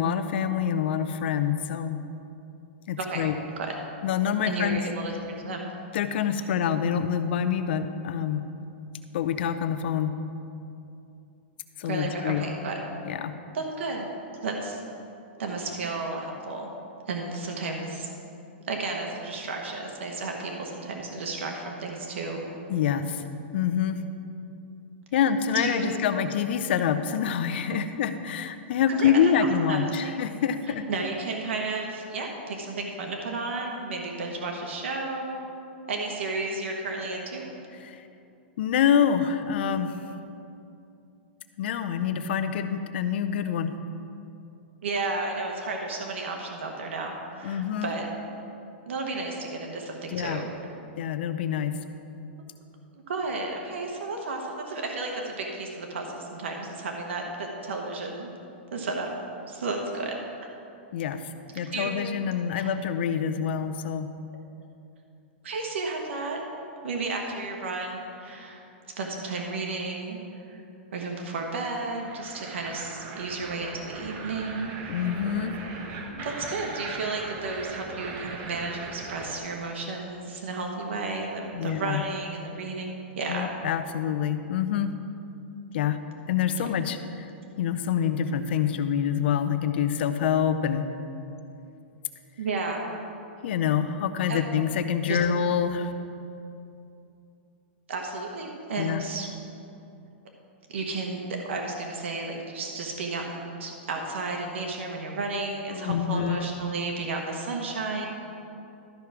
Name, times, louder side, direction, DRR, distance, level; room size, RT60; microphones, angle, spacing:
voice 1, 0.0-2.0 2.9-3.3 4.0-4.8 5.9-8.4 9.1-10.1 11.8-12.4 13.0-13.4 22.7-23.2 23.5-24.0 25.1-30.8 37.7-38.0 38.6-40.0 41.6-43.8 47.4-47.9 50.1-50.4 51.0-51.8 60.9-61.2 61.6-64.1 74.9-75.6 81.5-82.0 83.3-84.9 85.7-86.0 86.3-87.3 87.6-90.9 93.4-95.9 98.8-99.0 105.7-106.5, left 8 dB, 65° left, 10 dB, 0.7 m, -26 dB
voice 2, 4.4-5.7 11.9-12.8 13.5-14.1 14.4-14.8 15.4-16.7 17.1-18.1 18.7-22.4 25.5-26.0 28.9-29.1 29.7-30.1 30.9-35.4 35.9-37.5 44.8-48.1 48.9-50.5 52.9-58.3 58.7-59.1 59.5-60.2 61.6-62.1 62.5-62.7 65.4-66.4 66.8-68.6 69.0-70.2 70.5-70.6 70.9-75.0 76.1-83.5 86.6-86.7 92.4-92.8 94.3-94.4 95.1-95.2 97.9-99.3 100.7-108.1, right 3 dB, 85° right, 1 dB, 1.3 m, -33 dB
sound 1, 71.2-79.4, right 4 dB, 40° right, 1.1 m, -39 dB
13.0 x 4.8 x 6.0 m, 2.7 s
hypercardioid pair, 150°, 6 cm